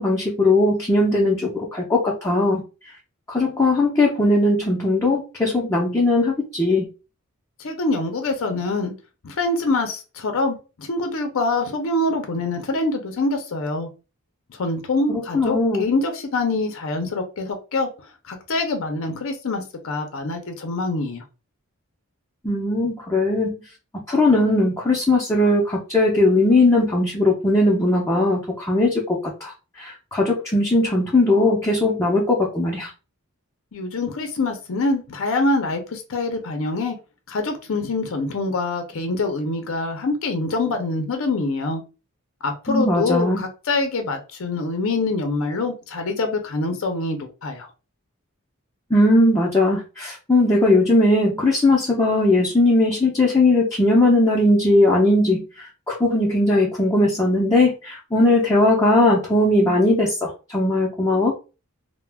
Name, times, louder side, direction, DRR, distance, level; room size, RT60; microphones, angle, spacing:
voice 1, 0.0-2.6 3.3-6.9 15.1-15.8 22.4-23.5 24.1-32.9 42.7-43.4 48.9-61.3, left 2 dB, 15° left, -3 dB, 0.5 m, -19 dB
voice 2, 7.6-8.9 9.2-13.9 14.5-17.9 18.3-21.2 33.7-37.0 37.3-41.8 42.4-47.7, left 2 dB, 65° left, 5 dB, 0.5 m, -25 dB
2.2 x 2.1 x 3.3 m, 0.32 s
head